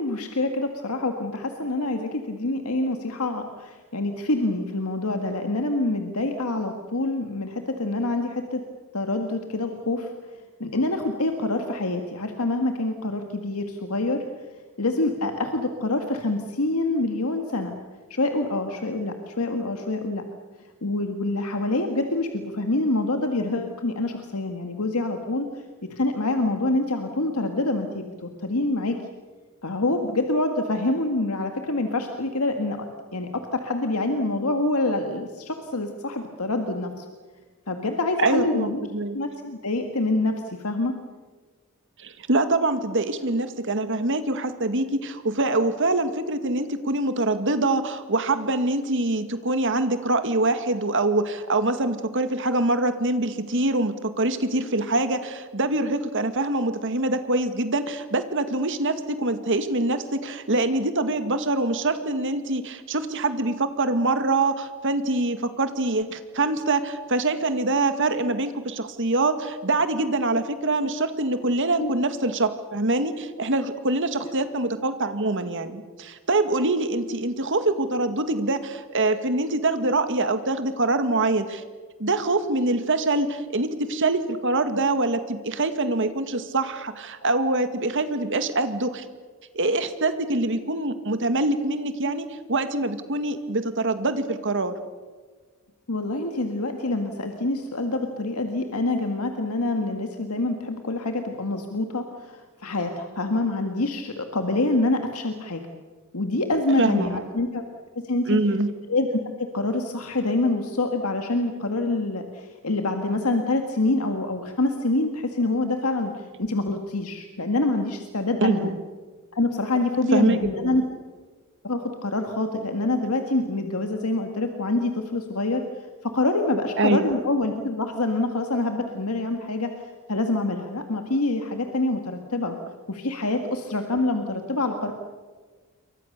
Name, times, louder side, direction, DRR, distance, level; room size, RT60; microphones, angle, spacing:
voice 1, 0.0-8.6 8.9-10.1 10.6-14.2 14.8-17.7 18.1-20.2 20.8-25.5 25.9-29.0 29.6-32.9 33.1-37.1 37.7-38.9 39.1-40.9 71.7-71.9 95.9-105.7 106.1-107.6 108.0-108.4 108.9-118.7 119.3-120.8 121.6-125.6 126.0-132.6 132.9-134.9, left 2 dB, 80° left, 5 dB, 1.9 m, -26 dB
voice 2, 38.2-39.2 42.0-81.6 82.0-89.0 89.5-94.7 106.8-107.3 108.3-108.7 118.4-118.8 120.1-120.8 126.8-127.1, right 2 dB, 60° right, 9 dB, 2.0 m, -24 dB
28.5 x 24.0 x 6.8 m, 1.4 s
head